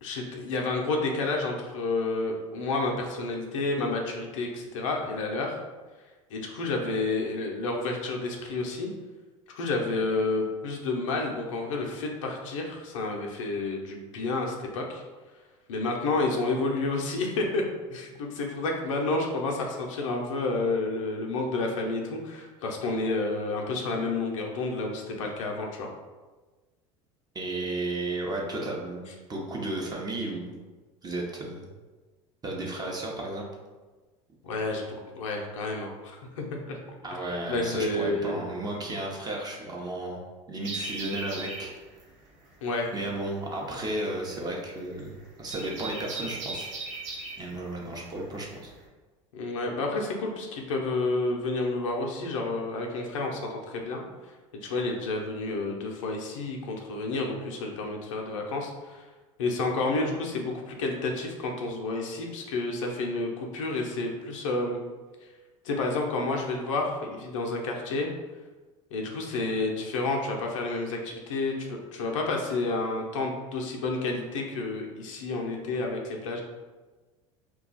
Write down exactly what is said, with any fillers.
J'étais il y avait un gros décalage entre euh, moi, ma personnalité, ma maturité, et cetera, et la leur. Et du coup, j'avais leur ouverture d'esprit aussi. Du coup, j'avais euh, plus de mal. Donc, en vrai, le fait de partir, ça m'avait fait du bien à cette époque. Mais maintenant, ils ont évolué aussi. Donc, c'est pour ça que maintenant, je commence à ressentir un peu euh, le, le manque de la famille et tout. Parce qu'on est euh, un peu sur la même longueur d'onde, là où c'était pas le cas avant, tu vois. Et ouais, toi, t'as beaucoup de familles où vous êtes euh, t'as des frères et sœurs, par exemple. Ouais, je- ouais, quand même, hein. Ah ouais, Là, ça je pourrais pas, c'est. hein. Moi qui ai un frère, je suis vraiment limite fusionnel avec. Ouais. Mais bon, après, euh, c'est vrai que ça dépend des personnes, je pense. Et moi, maintenant, je pourrais pas, je pense. Ouais, bah après c'est cool parce qu'ils peuvent euh, venir me voir aussi, genre euh, avec mon frère on s'entend très bien. Et tu vois, il est déjà venu euh, deux fois ici, il compte revenir, donc lui ça lui permet de faire des vacances. Et c'est encore mieux, du coup c'est beaucoup plus qualitatif quand on se voit ici, parce que ça fait une coupure et c'est plus... euh, Tu sais par exemple quand moi je vais le voir, il vit dans un quartier, et du coup c'est différent, tu vas pas faire les mêmes activités, tu, tu vas pas passer un temps d'aussi bonne qualité que ici en été avec les plages.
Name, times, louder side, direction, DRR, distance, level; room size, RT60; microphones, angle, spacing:
voice 1, 0.0-5.6 6.3-8.9 9.5-15.0 15.7-17.6 17.9-25.9 34.4-36.8 37.5-38.5 42.6-42.9 49.3-54.3 54.6-59.0 59.4-64.8 65.6-68.1 68.9-76.4, left 3 dB, 85° left, 0 dB, 0.5 m, -30 dB
voice 2, 27.3-29.0 29.3-30.6 31.0-31.7 32.4-33.5 37.0-40.2 40.5-41.7 42.9-46.7 47.4-48.7, right 2 dB, 25° right, -2 dB, 0.7 m, -33 dB
Carolina Wren, 40.6-48.8, right 2 dB, 80° right, 0.7 m, -39 dB
2.3 x 2.2 x 3.9 m, 1.3 s
hypercardioid pair, 85°, 16 cm